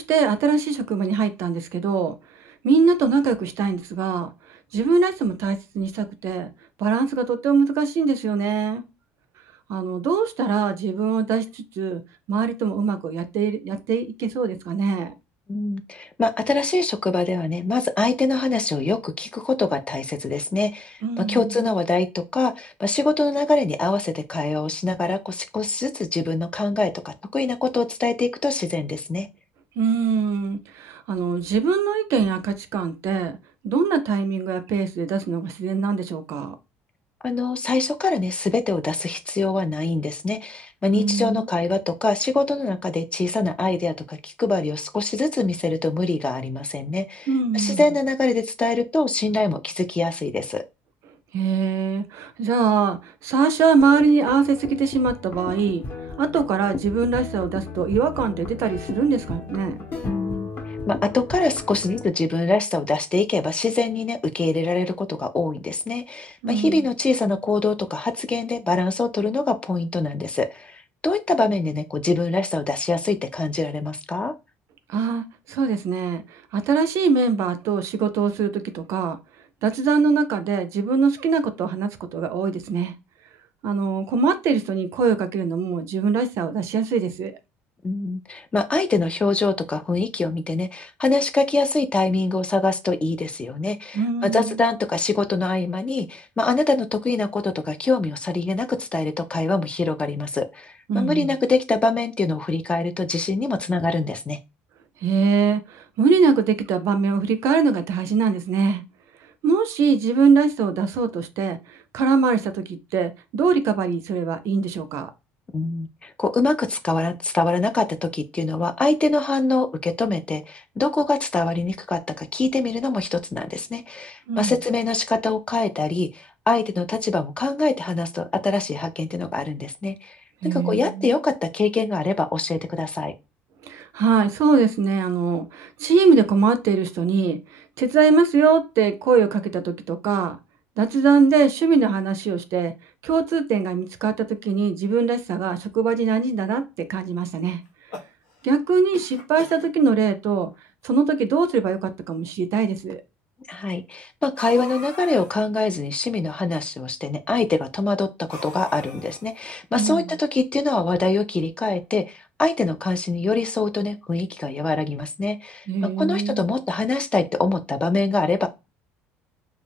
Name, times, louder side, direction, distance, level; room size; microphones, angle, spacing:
voice 1, 0.0-2.1 2.6-4.3 4.7-6.5 6.8-8.8 9.7-12.0 12.3-15.1 21.0-21.7 29.8-33.4 33.6-36.5 40.9-41.5 47.3-47.9 51.3-53.0 53.2-55.8 56.2-59.8 66.4-66.9 74.9-75.2 75.5-76.2 76.5-79.2 79.6-82.9 83.6-87.3 93.9-94.6 100.9-101.4 105.0-108.8 109.4-111.6 111.9-115.1 124.3-124.5 130.4-131.1 133.7-137.4 137.8-140.4 140.8-142.7 143.0-144.1 144.4-146.6 146.9-147.6 148.4-150.5 150.8-153.0 159.7-160.1 165.7-166.5, right 5 dB, 60° right, 0.4 m, -22 dB
voice 2, 15.5-29.3 37.2-47.3 47.5-50.6 60.0-60.5 60.9-74.3 87.8-104.4 115.5-130.2 130.4-133.1 153.5-168.5, left 3 dB, 20° left, 0.3 m, -24 dB
sound 1, 53.8-62.1, left 4 dB, 40° left, 0.8 m, -34 dB
sound 2, 147.7-148.5 148.9-149.7 150.5-150.6 150.8-150.9 151.9-152.0 154.4-155.4 158.3-159.4, left 3 dB, 90° left, 0.8 m, -38 dB
2.2 x 2.0 x 3.2 m
supercardioid pair, 105°, 6 cm